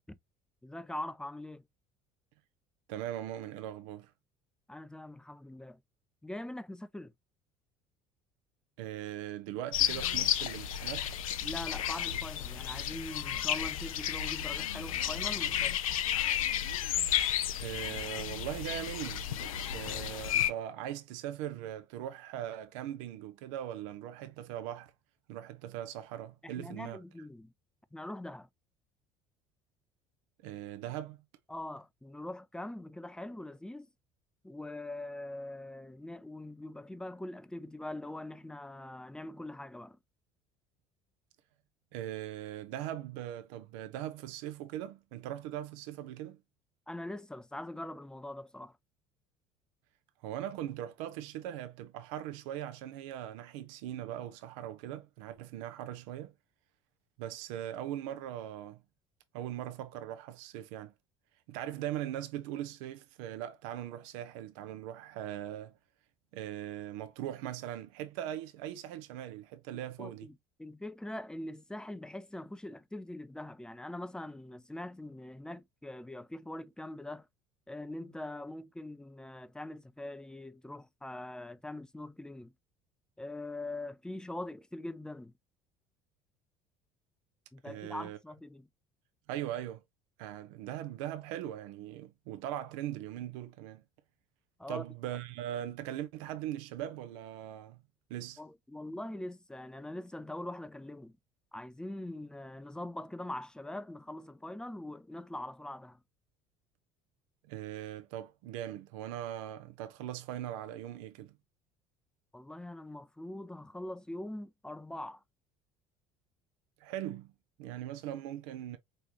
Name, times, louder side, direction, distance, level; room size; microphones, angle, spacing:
voice 1, 0.6-1.6 4.7-5.8 6.2-7.1 11.4-15.8 26.4-27.5 27.9-28.5 31.5-33.9 34.4-40.0 46.9-48.8 70.0-77.3 77.7-82.5 83.2-85.3 87.5-88.7 94.6-94.9 98.4-101.2 101.5-106.0 112.3-115.2, left 1 dB, 5° left, 0.5 m, -42 dB
voice 2, 2.9-4.1 8.8-11.1 17.6-24.9 25.3-27.0 30.4-31.2 41.9-46.4 50.2-56.3 57.2-58.8 59.3-60.9 61.5-65.8 66.3-70.3 87.6-88.2 89.3-89.8 90.2-93.8 94.7-97.8 98.1-98.4 107.5-111.4 116.8-117.3 117.6-118.8, right 12 dB, 65° right, 0.8 m, -40 dB
sound 1, 9.7-20.5, left 10 dB, 75° left, 0.5 m, -32 dB
4.6 x 3.3 x 2.9 m
figure-of-eight pair, 60°, 18 cm